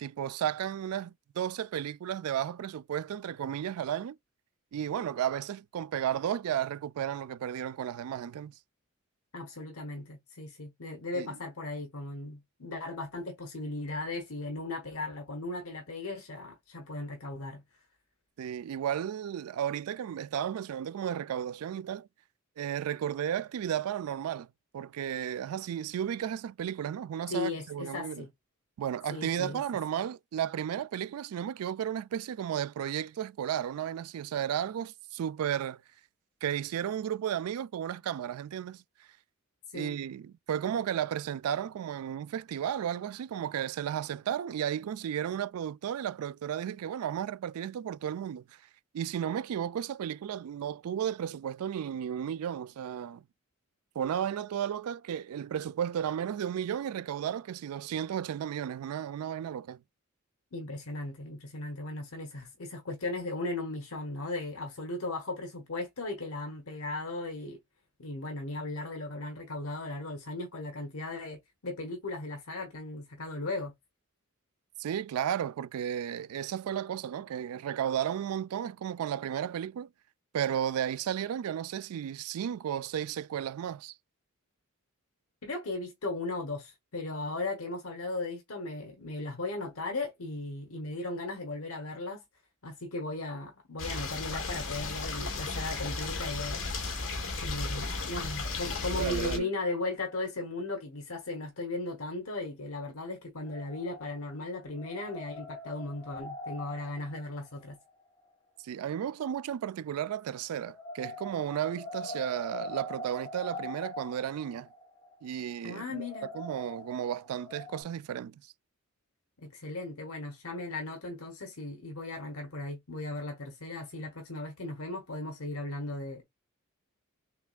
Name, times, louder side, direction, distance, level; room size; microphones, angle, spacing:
voice 1, 0.0-4.2 4.7-8.5 11.1-11.3 18.4-22.1 22.6-24.5 24.7-28.2 28.8-35.8 36.4-38.8 39.7-48.4 48.9-53.2 54.0-59.8 74.8-79.9 80.3-83.9 99.0-99.5 108.6-114.7 115.2-116.1 116.3-118.4, right 9 dB, 85° right, 0.3 m, -33 dB
voice 2, 9.3-17.6 27.3-28.3 29.1-29.6 39.7-40.0 60.5-67.6 68.0-73.7 85.4-92.2 92.6-96.7 97.4-107.8 115.6-116.3 119.4-126.2, left 2 dB, 80° left, 1.1 m, -37 dB
sound 1, 93.8-99.4, left 3 dB, 60° left, 1.5 m, -34 dB
sound 2, 103.5-104.4 104.7-107.9 110.6-117.8, left 2 dB, 25° left, 2.2 m, -43 dB
4.5 x 3.3 x 2.4 m
head